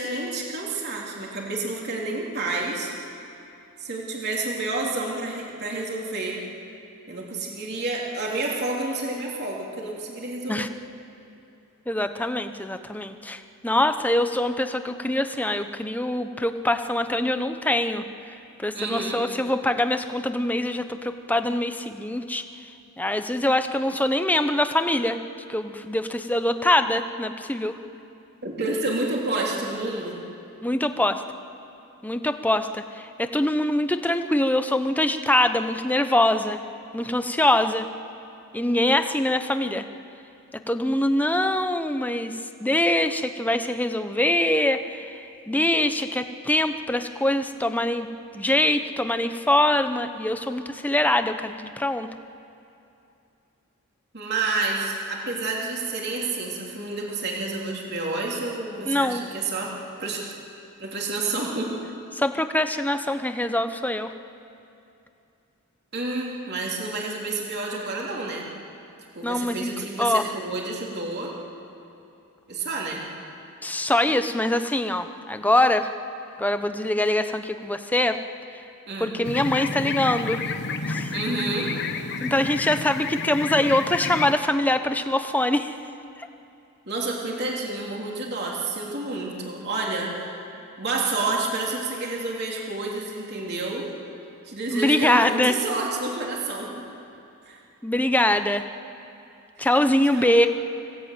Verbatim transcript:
Gente, cansaço. Minha cabeça não ficaria nem em paz se eu tivesse um BOzão para resolver. Eu não conseguiria. A minha folga não seria minha folga, porque eu não conseguiria resolver. Exatamente, exatamente. Nossa, eu sou uma pessoa que eu crio assim, ó, eu crio preocupação até onde eu não tenho. Pra você ter noção, se eu vou pagar minhas contas do mês, eu já tô preocupada no mês seguinte. Às vezes eu acho que eu não sou nem membro da família, acho que eu devo ter sido adotada, não é possível. Deve ser muito oposta, mundo. Muito oposta, muito oposta. É todo mundo muito tranquilo, eu sou muito agitada, muito nervosa, muito ansiosa. E ninguém é assim na minha família. É todo mundo, não, mas deixa que vai se resolver, deixa que é tempo para as coisas tomarem jeito, tomarem forma. E eu sou muito acelerada, eu quero tudo para ontem. Mas, apesar de serem assim, sua família consegue resolver os B Os ou você não. acha que é só procrastinação? Só procrastinação, quem resolve sou eu. Hum, mas você não vai resolver esse B O de agora não, né? Tipo, não, você mas... fez o que você arrumou e ajudou. E só, né? Só isso, mas assim, ó, agora, agora eu vou desligar a ligação aqui com você, uhum. porque minha mãe está ligando. Uhum. Então a gente já sabe que temos aí outra chamada familiar para o xilofone. Nossa, coitadinha, eu morro de dó, sinto muito. Olha, boa sorte, espero que você consiga resolver as coisas, entendeu? Te desejo Obrigada. muita sorte no coração. Obrigada. Tchauzinho, B.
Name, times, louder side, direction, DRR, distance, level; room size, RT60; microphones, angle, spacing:
voice 1, 0.0-2.9 3.8-6.4 7.1-10.7 18.7-19.2 28.4-30.2 54.1-60.2 60.8-61.7 65.9-68.5 69.1-71.3 72.5-73.0 78.9-79.1 81.1-81.7 86.9-90.4 90.8-93.9 94.4-96.9 97.4-97.6 99.6-99.7 100.1-100.4, right 3 dB, 45° right, -2 dB, 3.4 m, -29 dB
voice 2, 11.9-18.0 18.6-22.4 23.0-25.2 25.5-27.8 30.6-31.2 32.0-36.6 36.9-37.9 38.5-39.9 40.7-42.3 42.6-45.1 45.5-48.1 48.3-52.1 58.9-59.2 62.1-64.1 69.2-69.7 70.0-70.2 73.6-75.9 76.4-78.2 79.0-80.4 80.9-81.1 82.2-85.7 94.7-95.5 97.8-98.6 99.6-100.5, left 1 dB, 5° left, 8 dB, 0.8 m, -23 dB
sound 1, 79.2-84.3, left 4 dB, 50° left, 1.1 m, -30 dB
25.0 x 17.0 x 9.1 m, 2.7 s
head